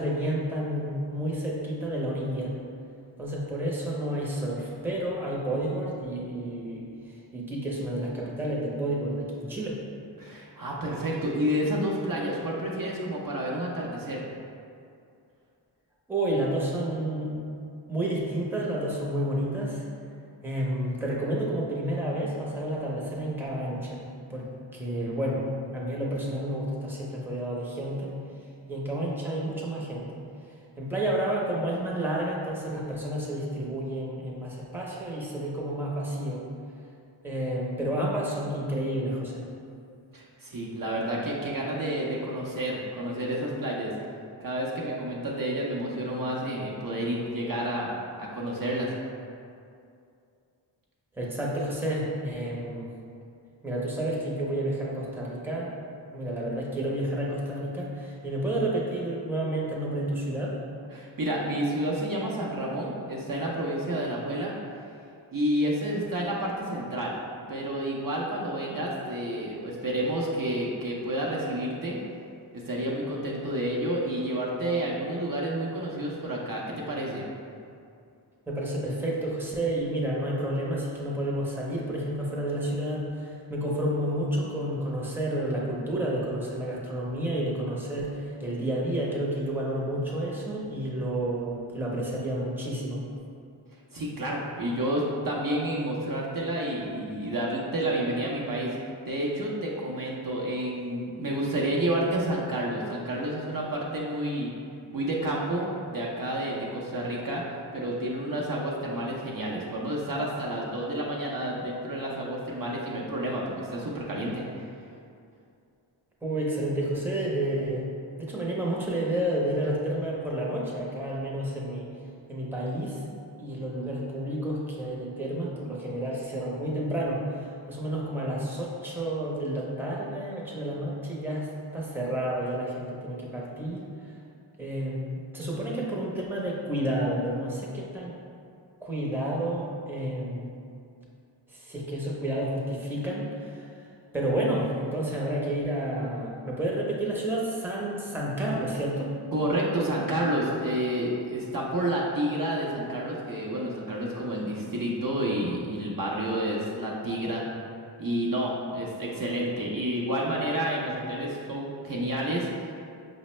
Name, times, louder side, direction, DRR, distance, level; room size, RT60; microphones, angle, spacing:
voice 1, 0.0-2.5 3.2-6.9 7.3-9.8 16.1-17.4 17.9-19.9 20.4-28.1 28.7-30.1 30.8-36.4 37.2-39.5 51.2-52.9 53.6-55.8 56.1-60.5 78.5-93.0 116.2-117.9 118.2-121.9 122.3-123.0 123.4-131.5 131.7-133.9 134.6-138.1 138.8-140.5 141.5-143.7 144.1-149.1, right 1 dB, 5° right, -4 dB, 0.7 m, -30 dB
voice 2, 10.2-14.2 40.1-43.9 44.4-47.9 48.2-48.9 60.9-64.5 65.3-67.2 67.5-72.0 72.7-77.2 93.9-98.8 99.0-104.5 104.9-107.4 107.7-114.7 149.3-157.4 158.0-162.8, right 1 dB, 45° right, -4 dB, 0.6 m, -30 dB
5.0 x 2.0 x 3.1 m, 2.5 s
cardioid pair, 45°, 46 cm